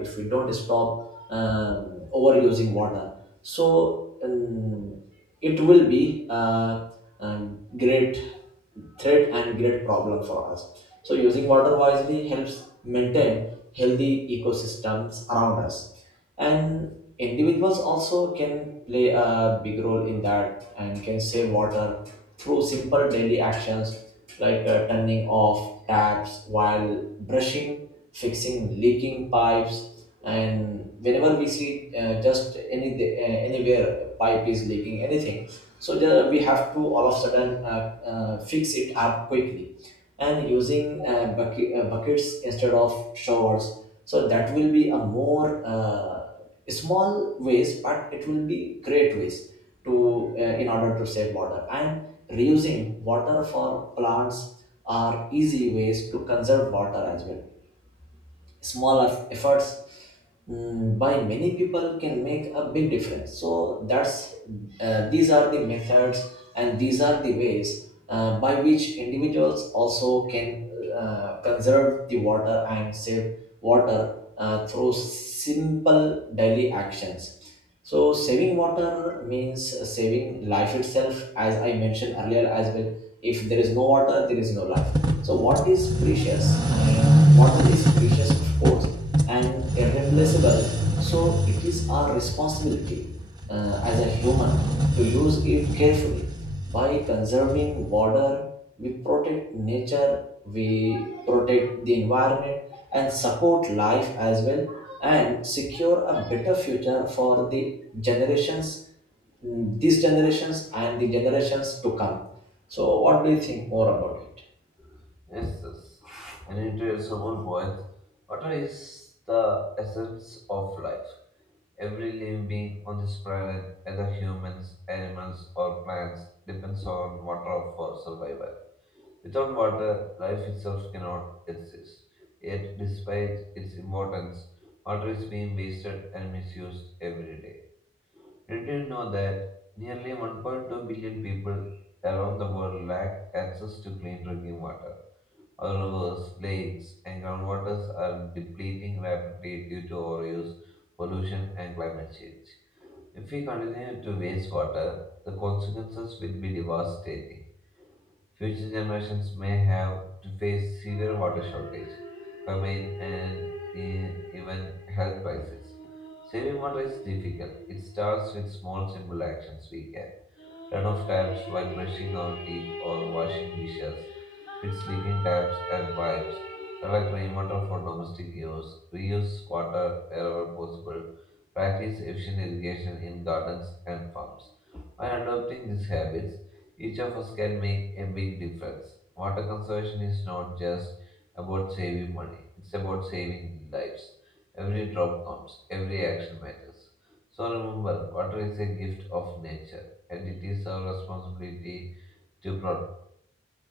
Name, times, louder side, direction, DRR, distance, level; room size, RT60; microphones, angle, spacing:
voice 1, 0.0-3.1 3.4-3.9 4.2-5.0 5.4-6.8 7.2-8.3 8.7-10.6 11.0-13.4 13.7-15.8 16.4-16.9 17.2-24.0 24.4-27.8 28.1-29.8 30.2-39.9 40.2-43.7 44.1-46.3 46.7-49.4 49.8-52.0 52.3-54.4 54.8-57.4 58.6-60.1 60.5-67.8 68.1-73.3 73.6-74.1 74.4-77.5 77.8-82.9 83.2-84.9 85.2-88.9 89.3-90.7 91.0-93.1 93.5-94.7 94.9-96.2 96.7-98.4 98.8-100.2 100.4-107.7 107.9-108.8 109.4-112.2 112.7-114.2, equal, 40° right, -3 dB, 4.5 m, -24 dB
sound 1, 84.8-98.0, equal, 20° right, 0.8 m, -22 dB
voice 2, 115.3-117.9 118.3-121.1 121.8-128.6 128.9-132.0 132.4-137.6 138.2-139.5 139.8-141.7 142.0-145.0 145.6-150.5 151.0-157.4 157.8-157.9 158.4-163.5 163.7-165.6 166.3-170.1 170.4-181.1 181.5-190.9 191.3-194.1 194.5-196.9 197.3-202.1 202.4-202.8, left 1 dB, 5° right, -4 dB, 1.2 m, -32 dB
sound 2, 160.9-168.5 170.4-177.8, left 1 dB, 25° left, 2.3 m, -39 dB
20.0 x 8.3 x 2.3 m, 0.70 s
head